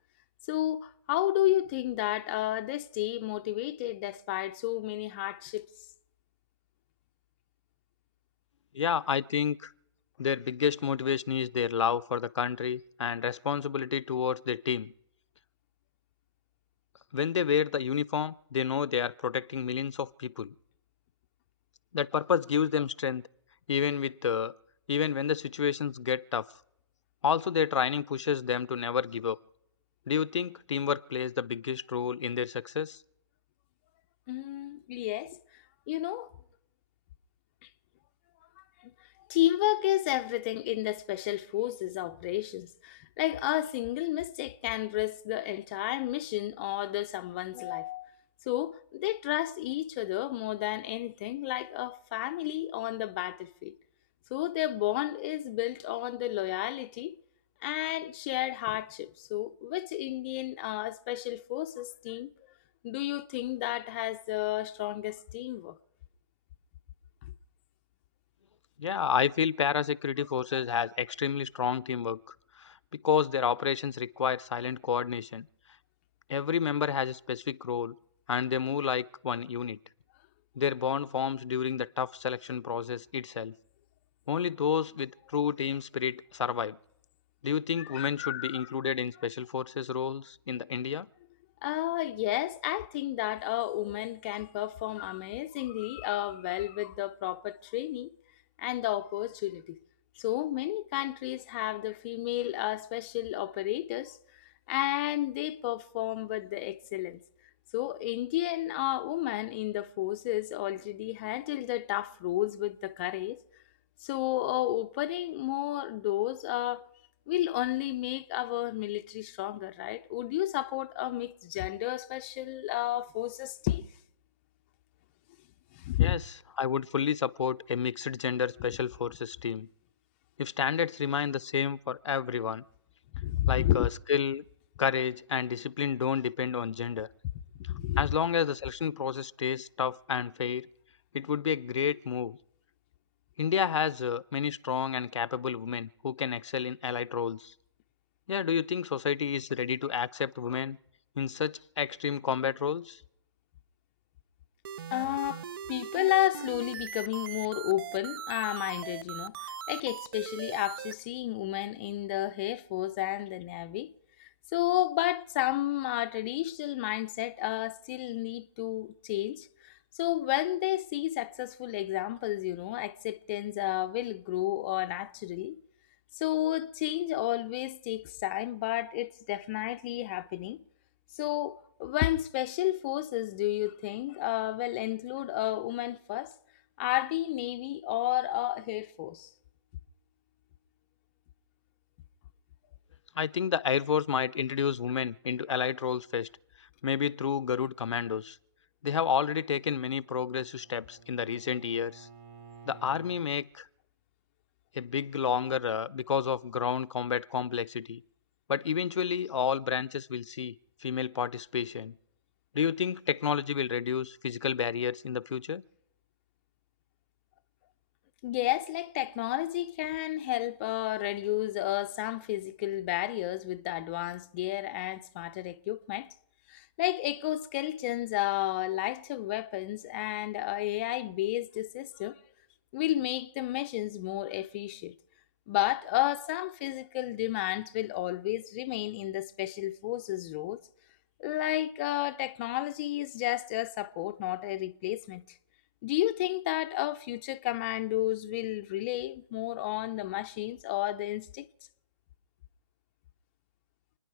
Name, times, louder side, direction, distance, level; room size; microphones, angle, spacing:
voice 1, 0.5-5.6 34.3-36.3 38.8-38.9 39.3-48.1 48.5-53.7 54.3-57.1 57.6-62.3 62.8-65.8 87.8-88.8 91.6-98.1 98.6-99.8 100.2-104.2 104.7-107.2 107.7-113.4 114.0-116.9 117.3-123.8 125.7-126.2 133.1-133.9 137.7-138.1 154.9-155.4 155.7-163.9 164.2-175.6 176.2-180.6 181.2-186.3 186.8-189.3 218.2-226.1 226.5-232.2 232.7-234.9 235.5-240.6 241.2-245.2 245.8-251.5, left 15 dB, 25° left, 0.5 m, -31 dB
voice 2, 8.7-9.7 10.2-14.9 17.1-20.5 21.9-23.2 23.7-24.5 24.9-26.5 27.2-29.4 30.1-33.0 68.8-72.2 72.6-75.5 76.3-78.0 78.3-79.8 80.6-83.5 84.3-86.8 87.4-91.1 126.0-126.2 126.6-129.7 130.4-132.6 133.5-134.4 134.8-137.1 138.0-140.7 141.1-142.4 143.4-147.5 148.3-150.8 151.2-153.0 193.2-196.3 196.8-198.4 198.8-202.1 202.7-203.7 204.7-208.0 208.5-210.5 210.8-212.0 212.5-215.6, left 8 dB, 75° left, 0.6 m, -30 dB
sound 1, 154.6-160.9, right 8 dB, 50° right, 0.5 m, -40 dB
Bowed string instrument, 199.5-203.3, right 6 dB, 20° right, 1.4 m, -53 dB
29.5 x 10.0 x 4.8 m
hypercardioid pair, 155°, 15 cm